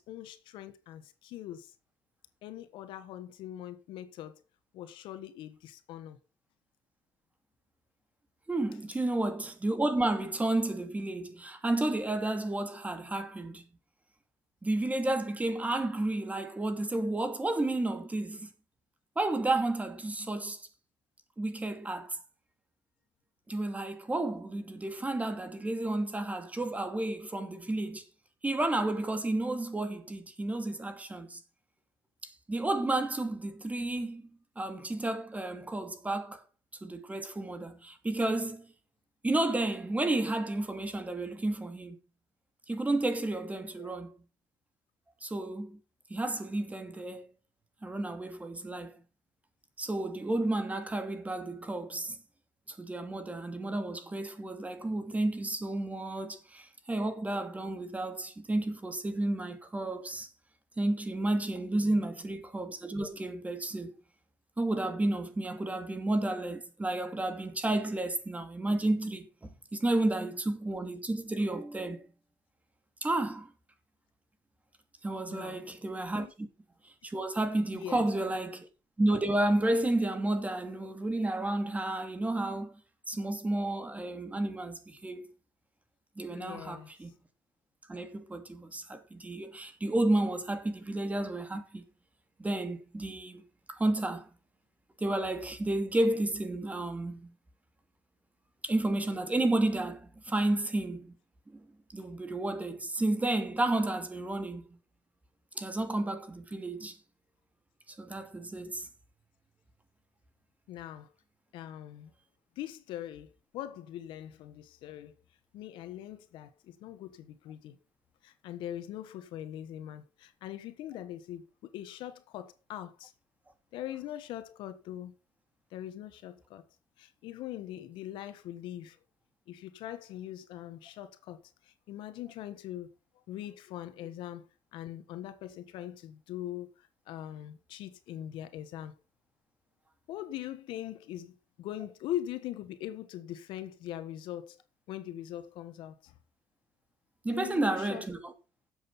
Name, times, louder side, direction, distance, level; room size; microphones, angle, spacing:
voice 1, 0.0-1.7 2.4-4.4 4.7-6.2 43.8-43.9 61.7-62.1 75.2-75.6 76.2-76.3 77.7-78.4 86.4-86.9 110.7-111.1 111.5-112.1 112.5-115.2 115.5-117.8 118.2-123.1 123.7-125.1 125.7-126.6 127.0-129.0 129.5-132.9 133.3-139.0 140.1-144.6 144.9-146.1 147.3-148.1, left 12 dB, 85° left, 1.4 m, -42 dB
voice 2, 8.5-13.6 14.6-18.5 19.2-20.7 21.4-22.2 23.5-28.0 28.4-31.4 32.2-34.3 34.6-36.4 36.8-38.7 39.2-42.0 42.7-44.1 45.2-45.8 46.1-47.3 47.8-49.0 49.8-52.2 52.7-60.3 60.8-63.9 64.6-72.0 73.0-73.5 75.0-76.5 76.8-78.7 79.0-82.8 83.1-85.2 86.2-87.1 87.9-91.8 92.4-94.3 95.0-97.3 98.6-101.1 101.5-101.6 101.9-104.8 105.5-106.9 108.0-108.9 147.2-148.3, right 2 dB, 15° right, 2.8 m, -31 dB
11.0 x 7.9 x 5.7 m
cardioid pair, 90°, 8 cm